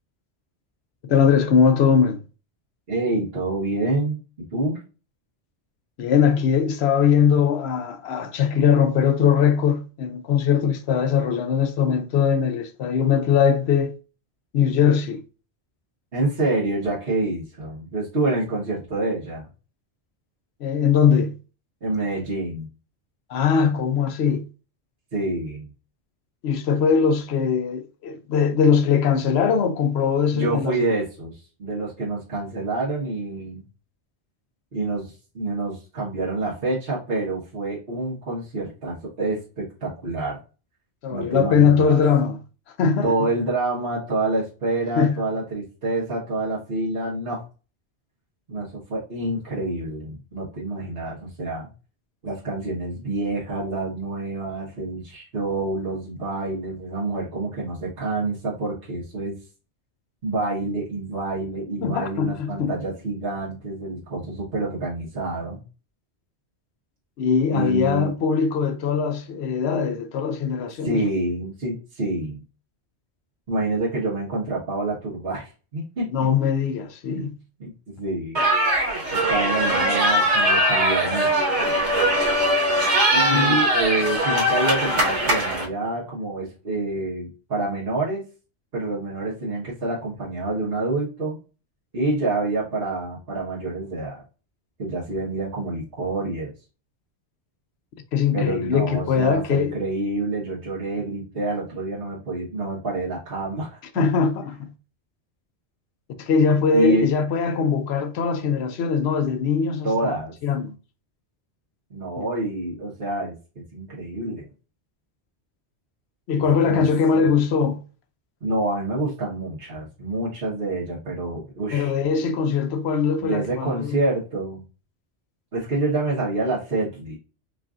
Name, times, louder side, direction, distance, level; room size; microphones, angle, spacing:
voice 1, 1.0-2.2 6.0-14.0 14.5-15.2 20.6-21.4 23.3-24.5 26.4-30.9 41.0-42.4 42.8-43.3 45.0-45.2 61.8-62.8 67.2-71.1 76.1-77.4 83.3-83.7 98.1-99.8 103.9-104.7 106.2-110.2 110.4-110.7 112.2-112.3 116.3-117.8 121.7-124.0, left 6 dB, 70° left, 0.8 m, -21 dB
voice 2, 2.9-4.2 4.5-4.8 16.1-19.5 21.8-22.7 25.1-25.7 30.3-33.6 34.7-40.4 41.1-42.0 43.0-47.4 48.5-51.7 52.2-59.4 60.2-65.6 67.5-68.1 70.8-72.4 73.5-76.1 77.2-77.3 77.6-78.4 79.1-81.4 83.1-88.2 88.7-91.4 91.9-94.2 94.8-96.5 98.3-103.7 103.9-104.0 106.7-107.1 109.8-110.3 111.9-114.5 116.4-116.8 117.1-117.3 118.4-121.9 123.2-124.6 125.5-127.2, right 2 dB, 55° right, 1.5 m, -27 dB
sound 1, 78.3-85.6, right 1 dB, 75° right, 1.5 m, -21 dB
4.9 x 2.5 x 2.4 m
omnidirectional pair, 1.2 m